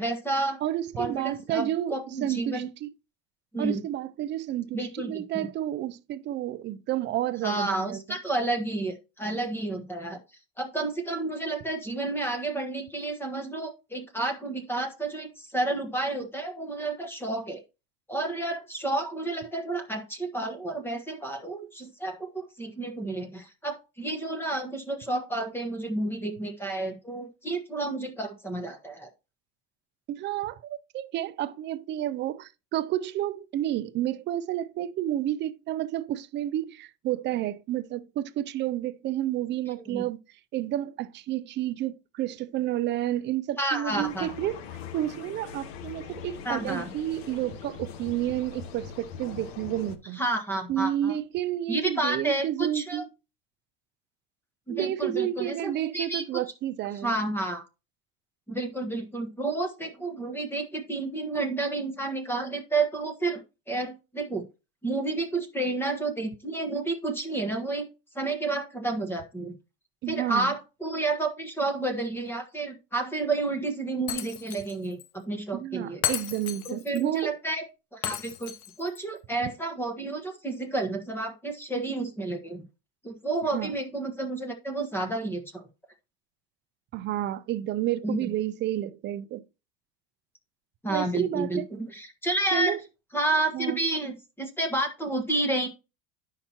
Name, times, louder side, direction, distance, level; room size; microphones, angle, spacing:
voice 1, 0.0-0.6 1.0-2.7 3.5-3.8 4.7-5.5 7.4-10.2 10.6-17.6 18.1-29.1 39.9-40.0 43.6-44.3 46.4-46.9 50.2-51.1 51.7-53.0 54.7-56.2 57.0-57.6 58.5-63.4 63.7-64.4 64.8-67.9 68.1-69.5 70.1-76.0 76.6-77.6 77.9-82.6 83.0-85.6 88.0-88.3 90.8-92.8 93.1-95.7, right 2 dB, 5° left, 1.2 m, -30 dB
voice 2, 0.6-2.9 3.6-8.0 30.1-40.2 40.5-44.6 44.9-50.2 50.7-53.1 54.7-57.3 70.0-70.5 75.5-77.4 83.5-83.8 86.9-89.5 90.9-91.7 92.5-92.8 93.5-93.8, right 13 dB, 40° right, 0.5 m, -30 dB
sound 1, 43.9-50.0, left 7 dB, 85° left, 1.1 m, -41 dB
Shatter, 74.1-74.7 75.0-75.1 76.0-77.0 78.0-79.0, left 12 dB, 55° left, 0.8 m, -33 dB
9.7 x 5.8 x 2.9 m
supercardioid pair, 130°, 30 cm